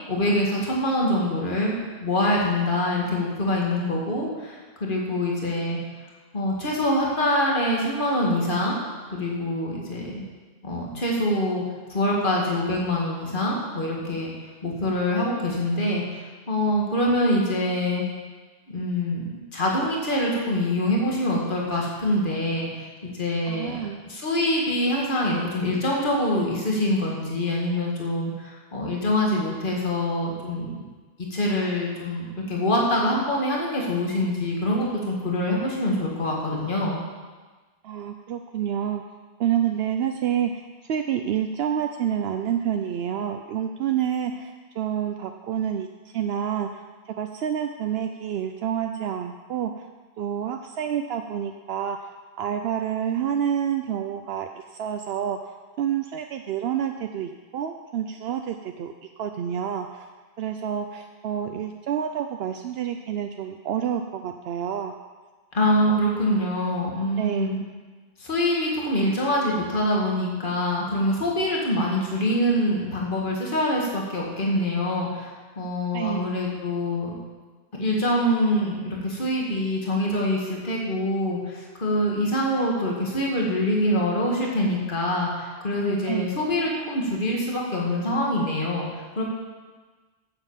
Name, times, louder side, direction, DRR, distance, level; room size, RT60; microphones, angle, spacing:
voice 1, 0.1-1.7 2.0-5.8 6.3-8.8 9.1-10.2 10.6-11.6 11.9-14.3 14.6-18.0 18.7-23.8 24.1-30.9 31.2-37.0 65.5-67.6 68.2-77.2 77.8-88.9 89.2-89.3, left 1 dB, 55° left, -2 dB, 2.1 m, -25 dB
voice 2, 23.5-24.0 37.8-39.0 39.4-49.9 50.2-52.1 52.4-60.1 60.4-64.9 65.9-66.0 67.2-67.5 75.9-76.4 86.1-86.3, right 9 dB, 75° right, 5 dB, 0.8 m, -28 dB
8.9 x 7.9 x 7.2 m, 1.4 s
omnidirectional pair, 1.1 m